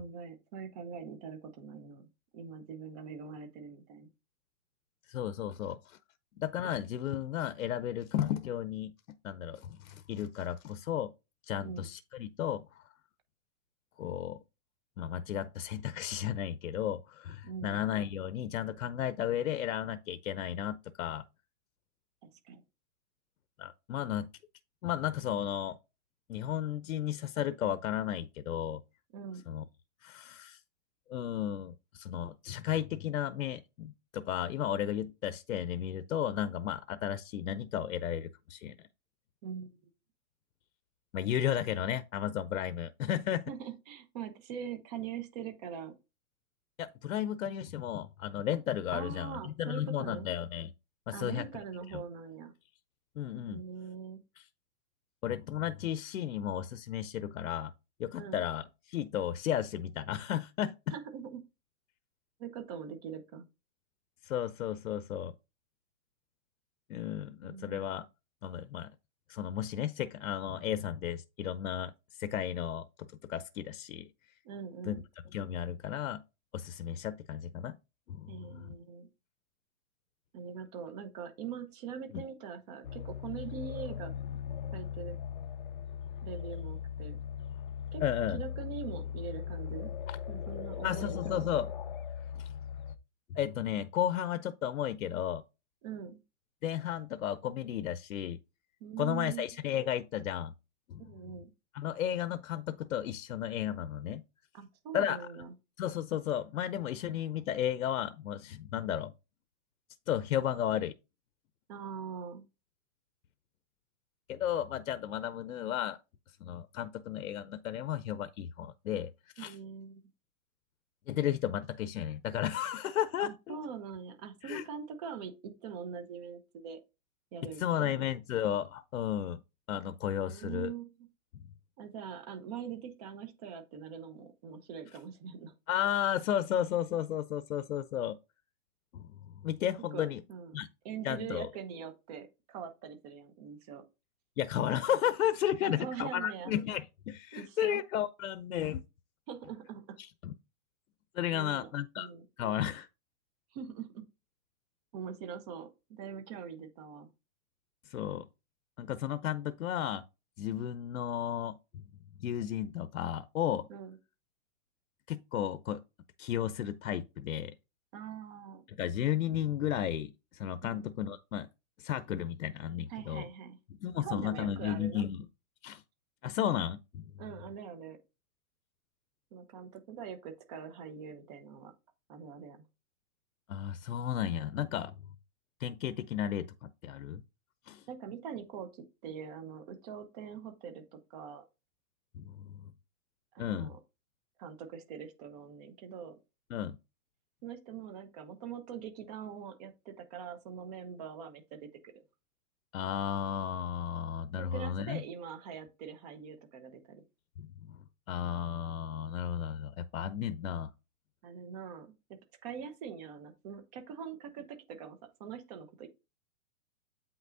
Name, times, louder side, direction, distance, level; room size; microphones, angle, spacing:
voice 1, 0.0-4.1 11.6-11.9 17.4-17.8 22.2-22.6 29.1-29.4 39.4-39.7 43.5-45.9 48.9-50.3 51.1-52.5 53.5-54.2 58.2-58.4 60.9-61.4 62.4-63.5 67.4-67.8 74.4-75.0 78.3-79.1 80.3-84.1 84.7-85.2 86.2-87.2 87.9-88.0 88.3-89.9 90.3-91.4 95.8-96.2 98.8-99.5 101.0-101.5 104.5-105.5 111.7-112.4 119.4-120.0 123.2-126.8 127.3-128.1 130.3-130.9 131.8-135.5 139.9-140.6 140.8-143.8 145.6-146.5 147.3-147.8 149.3-150.0 151.3-151.7 152.0-152.2 153.5-154.0 154.9-157.1 163.7-164.0 167.9-168.6 170.6-170.9 172.9-173.6 173.9-175.1 177.2-178.0 179.3-181.7 182.1-182.7 187.9-191.4 193.3-193.8 194.4-196.1 197.4-201.9 204.4-207.0 211.2-211.9 212.4-215.9, right 7 dB, 30° right, 1.1 m, -43 dB
voice 2, 5.1-6.0 6.4-8.9 9.2-11.1 11.5-12.8 14.0-14.4 15.0-21.2 23.6-24.3 24.8-25.8 26.3-28.8 29.5-29.6 30.0-30.6 31.1-38.8 41.1-43.4 46.8-50.7 51.1-51.5 51.9-52.0 53.2-53.6 54.4-54.5 55.2-57.7 58.0-60.9 64.2-65.3 66.9-68.1 68.4-68.9 69.3-71.9 72.2-72.9 73.2-74.1 74.9-75.0 75.3-76.2 76.5-77.8 78.1-78.3 78.6-78.7 88.0-88.4 90.1-90.2 90.8-91.7 92.4-92.5 93.3-95.4 96.6-98.4 99.0-100.5 100.9-101.0 101.7-104.2 104.9-105.2 105.8-109.1 110.1-111.0 114.3-116.0 116.4-119.1 119.4-119.5 121.1-123.6 124.4-124.6 127.6-129.4 129.7-130.7 135.7-138.2 138.9-140.2 140.5-140.7 141.0-141.5 144.4-148.8 150.0-150.3 151.1-152.1 152.4-152.9 157.9-158.3 158.8-160.0 160.4-161.8 162.2-163.7 165.1-165.8 166.2-167.5 168.8-171.5 171.8-173.2 173.8-175.3 175.6-175.8 176.2-177.1 183.5-184.9 185.6-187.2 187.7-187.8 192.1-192.7 193.4-193.7 196.5-196.8 202.7-205.0 207.4-207.8 208.1-210.7, left 10 dB, 80° left, 0.7 m, -34 dB
sound 1, 82.8-93.0, left 8 dB, 40° left, 0.4 m, -39 dB
8.3 x 5.8 x 2.6 m
hypercardioid pair, 165°, 41 cm